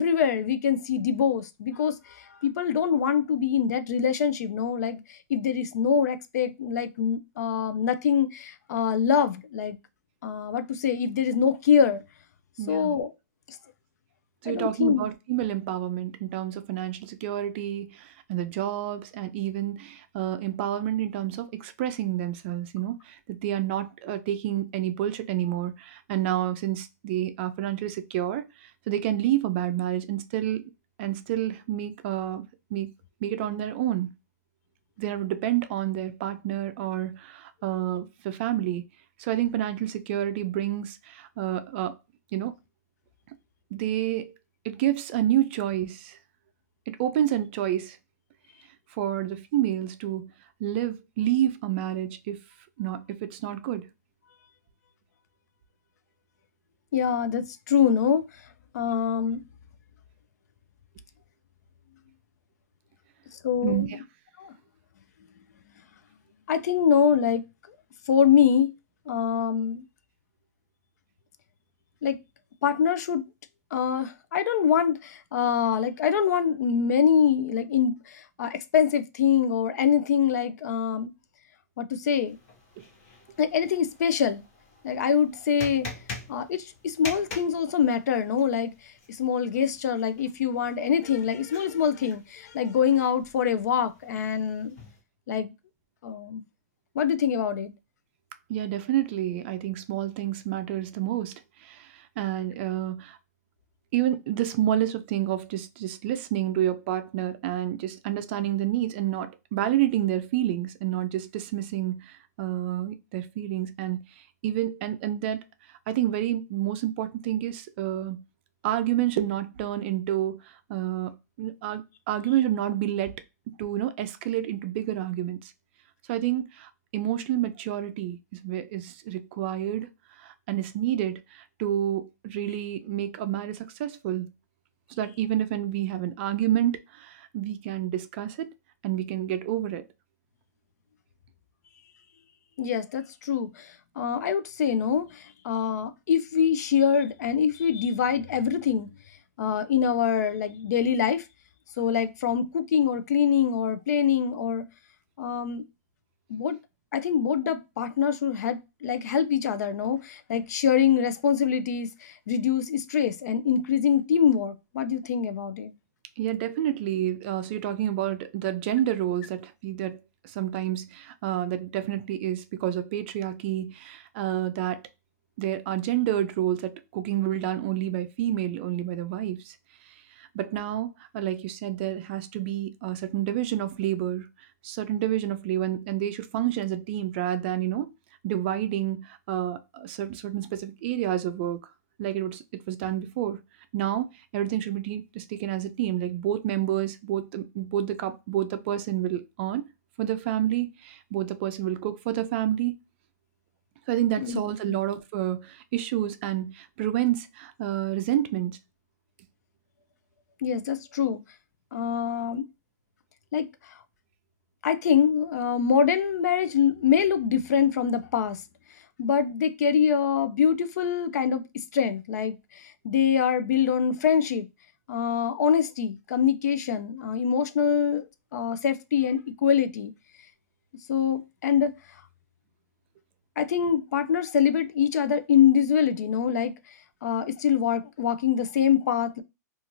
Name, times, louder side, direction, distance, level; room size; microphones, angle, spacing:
voice 1, 0.0-9.8 10.2-12.0 12.7-13.1 14.5-15.1 56.9-58.2 58.7-59.4 63.4-64.0 64.4-64.5 66.5-67.4 68.1-68.7 69.1-69.8 72.0-72.2 72.6-73.3 73.7-81.1 81.8-82.4 83.4-84.4 84.8-85.9 86.3-94.8 95.3-95.5 96.0-96.4 97.0-97.7 142.6-148.9 149.4-151.2 151.8-154.7 155.2-155.6 156.3-156.6 156.9-165.7 204.2-204.4 204.7-204.8 210.4-211.2 211.7-212.5 213.3-213.4 214.6-218.4 219.0-224.5 224.9-229.9 230.9-231.7 233.4-236.5 237.0-239.2, left 8 dB, 70° left, 0.4 m, -24 dB
voice 2, 12.6-13.0 14.4-30.7 31.0-32.9 33.2-34.1 35.0-38.9 39.2-42.0 42.3-42.5 43.7-44.3 44.6-46.2 46.9-48.0 49.0-50.3 50.6-52.4 52.8-53.9 63.6-64.0 98.5-101.3 101.6-101.9 102.2-103.2 103.9-114.0 114.4-115.4 115.9-118.2 118.6-120.4 120.7-123.2 123.6-125.4 126.1-129.9 130.2-134.3 134.9-138.5 138.8-139.8 166.2-174.8 175.4-179.5 180.2-180.9 181.1-184.3 184.6-187.9 188.2-191.6 192.0-193.4 193.7-194.1 194.3-199.6 200.0-202.7 203.9-208.6, right 12 dB, 40° right, 0.4 m, -29 dB
sound 1, 82.2-95.0, left 4 dB, 50° left, 1.1 m, -45 dB
2.6 x 2.4 x 2.9 m
hypercardioid pair, 155°, 9 cm